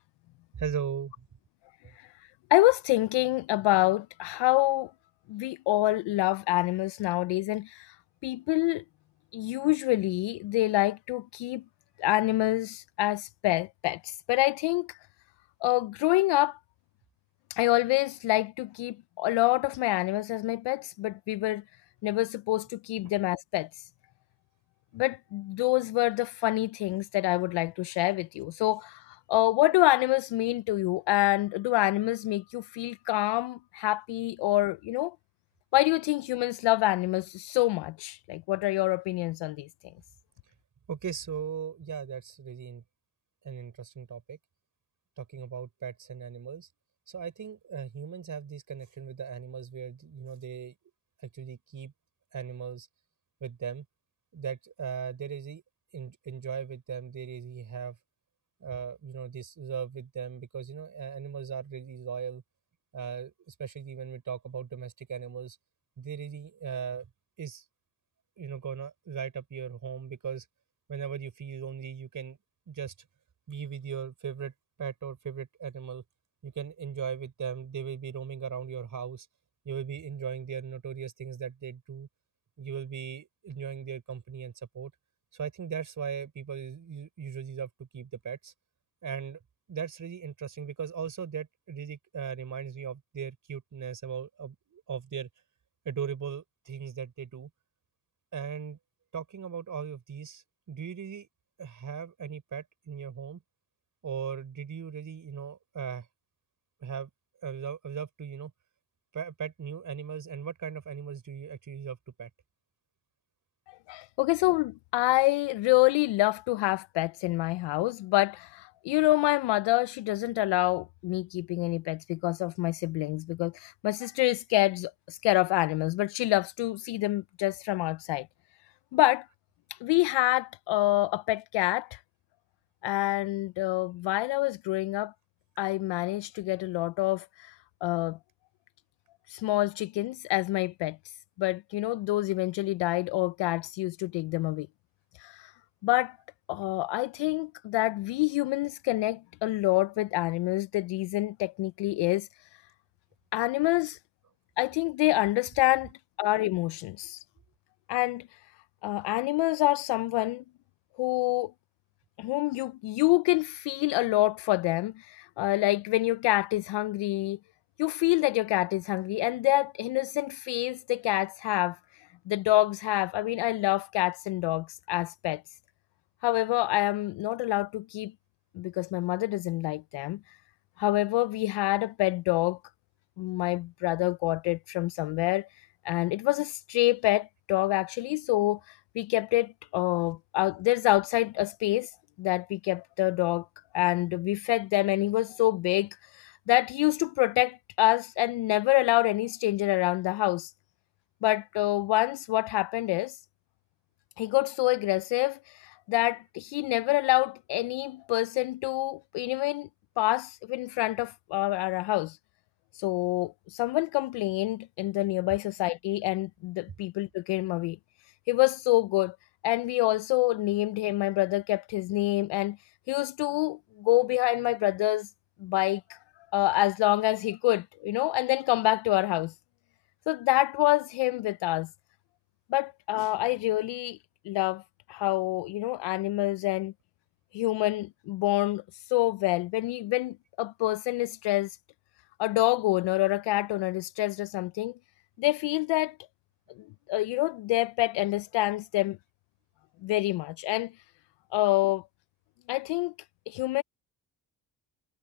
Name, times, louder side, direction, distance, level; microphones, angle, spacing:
voice 1, 0.5-1.3 23.0-23.1 40.9-42.8 43.4-44.4 45.2-46.7 47.1-50.7 51.3-51.9 52.3-52.9 53.4-53.8 54.3-55.6 55.9-58.0 58.6-62.4 62.9-65.6 66.0-67.1 67.4-67.6 68.4-70.4 70.9-72.4 72.7-72.9 73.5-74.5 74.8-76.0 76.4-79.3 79.7-82.1 82.6-84.9 85.3-88.5 89.0-89.4 89.7-95.3 95.9-97.5 98.3-98.8 99.1-101.3 101.6-103.4 104.0-106.1 106.8-107.1 107.4-108.5 109.1-112.3, right 7 dB, 45° right, 5.7 m, -38 dB
voice 2, 2.5-4.9 5.3-8.0 8.2-8.8 9.3-11.6 12.0-15.0 15.6-16.6 17.5-21.6 22.0-23.9 24.9-35.1 35.7-39.7 113.7-128.3 128.9-129.3 129.7-132.0 132.8-135.1 135.6-138.2 139.3-144.7 145.2-145.5 145.8-146.2 146.5-152.5 153.3-154.0 154.6-155.9 156.2-157.2 157.9-158.4 158.8-160.4 161.0-161.5 162.2-167.4 167.8-175.4 176.2-178.1 178.5-180.4 180.8-182.6 183.2-193.4 193.7-200.5 201.2-203.2 204.2-209.7 210.0-212.2 212.7-217.8 218.3-219.2 219.4-225.1 225.4-226.0 226.3-229.3 230.1-231.7 232.5-234.0 234.2-234.6 234.9-236.7 237.3-241.6 242.2-244.7 245.2-246.0 246.9-249.0 249.8-250.7 251.3-251.8 252.5-252.9 253.3-253.6, left 18 dB, 75° left, 0.7 m, -27 dB
cardioid pair, 85°, 41 cm